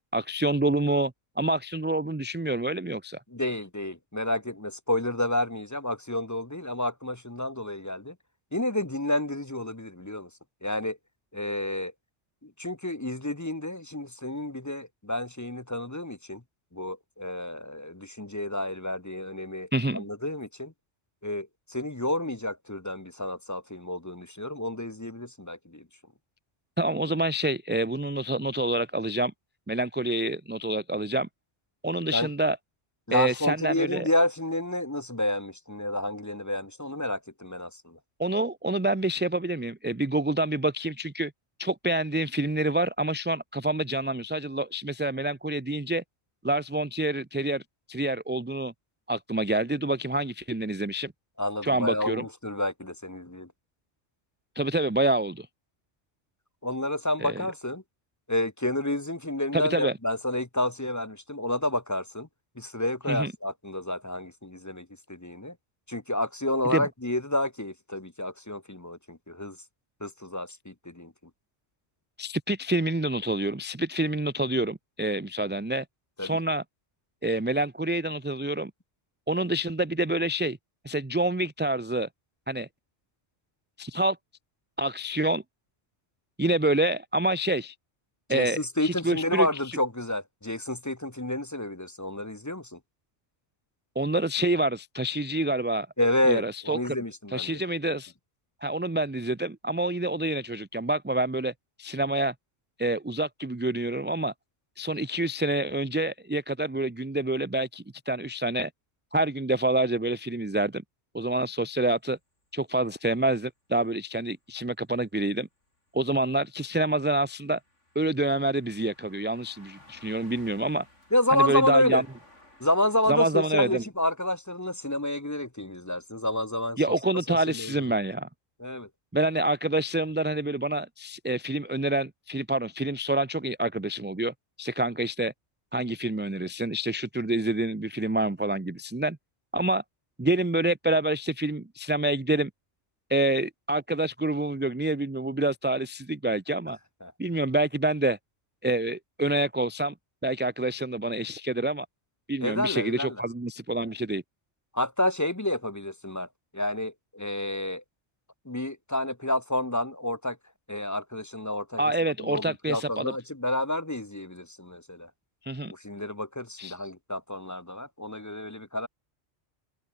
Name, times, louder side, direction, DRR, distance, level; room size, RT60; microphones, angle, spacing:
voice 1, 0.1-3.2 19.7-20.1 26.8-29.3 29.7-31.3 31.8-32.6 33.1-34.1 38.2-41.3 41.6-46.0 46.4-47.6 47.9-48.7 49.1-51.1 51.6-52.3 54.6-55.5 57.2-57.4 59.5-59.9 63.1-63.3 66.6-66.9 72.2-75.8 76.2-76.6 77.2-78.7 79.3-80.6 80.8-82.1 82.5-82.7 83.8-84.2 84.8-85.4 86.4-87.7 88.3-89.8 94.0-95.9 96.3-97.0 97.3-98.1 98.6-101.5 101.8-102.3 102.8-104.3 104.8-108.7 109.1-110.8 111.1-112.2 112.5-115.5 115.9-117.6 117.9-120.9 121.3-122.0 123.1-123.8 126.8-128.3 129.1-135.3 135.7-139.2 139.5-139.8 140.2-142.5 143.1-146.8 147.2-148.2 148.6-149.9 150.2-151.9 152.3-154.2 161.8-163.1 165.4-165.7 166.6-166.8, right 2 dB, 15° right, 0.4 m, -27 dB
voice 2, 3.3-8.1 8.5-10.3 10.6-11.0 11.3-11.9 12.4-16.4 16.7-19.7 19.9-20.7 21.2-25.8 32.1-32.3 33.1-38.0 51.4-53.5 56.6-57.8 58.3-62.3 62.6-65.5 65.9-69.6 70.0-71.1 76.2-76.4 88.3-92.8 96.0-97.6 121.1-122.0 122.6-127.0 127.3-127.7 128.6-128.9 147.0-147.1 152.4-153.2 154.7-156.3 156.5-157.8 158.5-160.4 160.7-161.8 162.2-165.1 165.7-168.9, left 1 dB, 15° left, 1.1 m, -29 dB
sound 1, 114.1-114.3 114.6-114.7 115.0-123.8, left 1 dB, 85° left, 8.3 m, -57 dB
open air
omnidirectional pair, 1.2 m